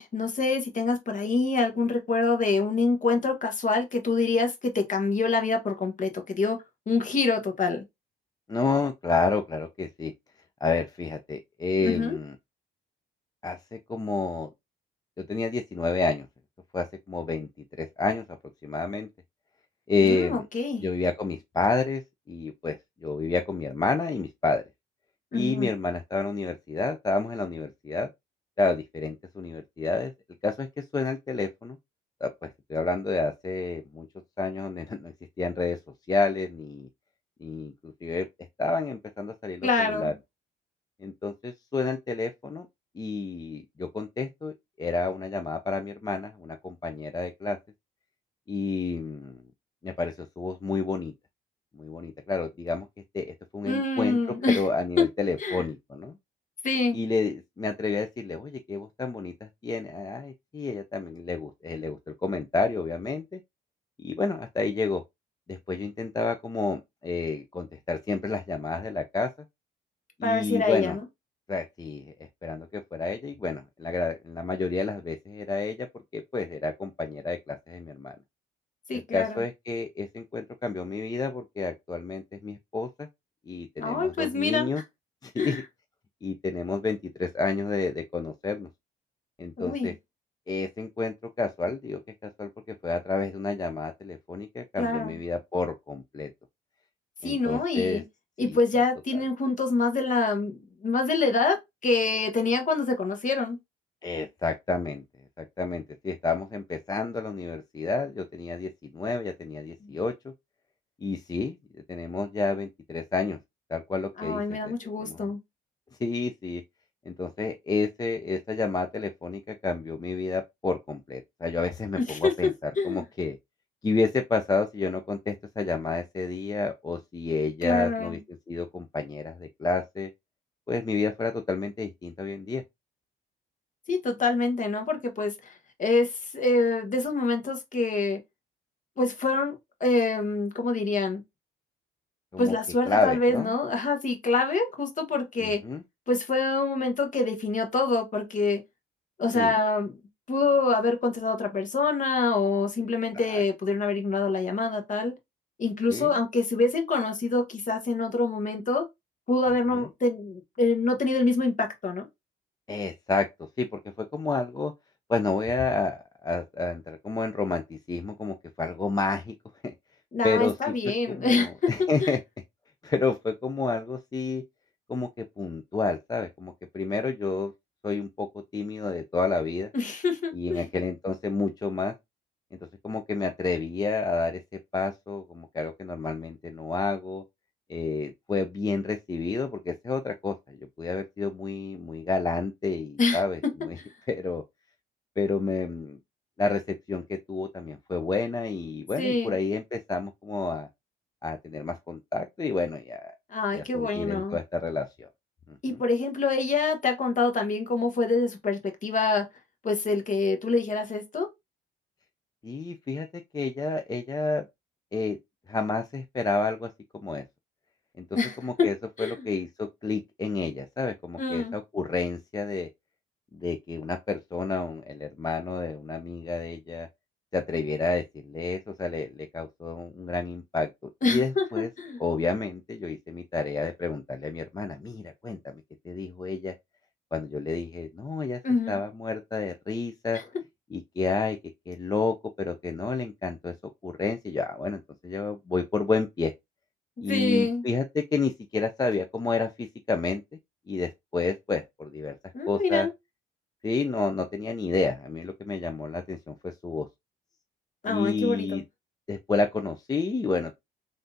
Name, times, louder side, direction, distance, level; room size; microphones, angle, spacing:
voice 1, 0.0-6.6 6.9-7.8 11.8-12.2 20.0-20.8 25.3-25.7 39.6-40.1 53.6-54.6 55.0-55.1 55.4-55.6 56.6-57.0 70.2-71.0 78.9-79.4 83.8-84.7 85.4-85.6 89.6-89.9 94.8-95.2 97.2-98.0 98.4-101.6 101.8-103.6 109.8-109.9 114.2-115.4 122.0-122.5 122.8-123.0 127.6-128.2 133.9-135.5 135.8-138.2 139.0-139.5 139.8-141.2 142.4-145.6 146.1-148.6 149.2-149.9 150.3-155.1 155.6-158.8 159.3-162.1 170.1-171.7 172.0-172.1 179.7-180.6 193.0-193.2 193.8-193.9 199.0-199.4 203.3-204.4 205.6-209.3 209.6-211.3 218.1-218.4 219.0-219.2 221.2-221.5 231.0-232.0 238.4-238.8 240.1-240.2 247.1-247.6 252.3-252.9 257.8-258.6, left 3 dB, 40° left, 0.9 m, -26 dB
voice 2, 8.5-10.1 10.6-12.4 13.4-14.5 15.2-16.3 16.7-17.5 17.8-18.2 18.6-19.1 19.9-20.5 20.8-22.0 22.3-24.6 25.3-28.1 28.6-30.1 30.4-31.8 32.2-34.1 34.4-35.1 35.4-35.8 36.1-36.9 37.4-38.3 38.6-40.1 41.0-42.7 43.0-47.6 48.5-49.4 49.8-51.1 51.8-52.9 53.1-56.2 56.9-63.4 64.0-65.0 65.5-69.3 70.2-71.0 71.5-72.1 72.4-75.9 76.1-78.2 79.1-83.1 83.5-84.8 85.2-85.6 86.2-88.7 89.4-89.9 90.5-92.0 92.4-92.5 92.8-96.3 97.2-98.0 98.4-98.6 104.0-105.0 105.4-110.1 111.0-111.6 111.9-113.4 113.7-114.7 115.0-115.2 116.0-116.6 117.1-123.4 123.8-128.2 128.5-130.1 130.7-132.6 142.3-142.5 142.9-143.5 145.4-145.8 149.3-149.5 153.3-153.4 155.9-156.1 159.7-159.8 162.7-163.3 163.6-164.7 165.1-169.3 169.6-169.7 170.2-172.2 172.8-174.4 174.9-177.5 177.8-178.3 178.5-179.7 180.3-181.9 182.8-184.4 184.7-187.2 187.7-193.8 194.1-194.4 195.2-196.0 196.4-200.7 201.2-203.1 203.5-205.1 212.4-213.1 213.3-214.4 214.9-215.2 215.5-216.7 217.0-217.2 218.0-218.1 218.4-222.7 223.3-226.9 227.3-230.7 231.0-231.7 232.0-235.4 235.8-236.5 237.1-238.4 238.7-240.2 240.7-241.4 241.7-243.5 243.8-246.3 247.0-250.2 250.7-252.2 252.5-252.9 253.6-256.9 257.9-258.6 259.1-260.5, left 4 dB, 20° left, 0.3 m, -30 dB
3.4 x 2.5 x 2.5 m
cardioid pair, 90°, 20 cm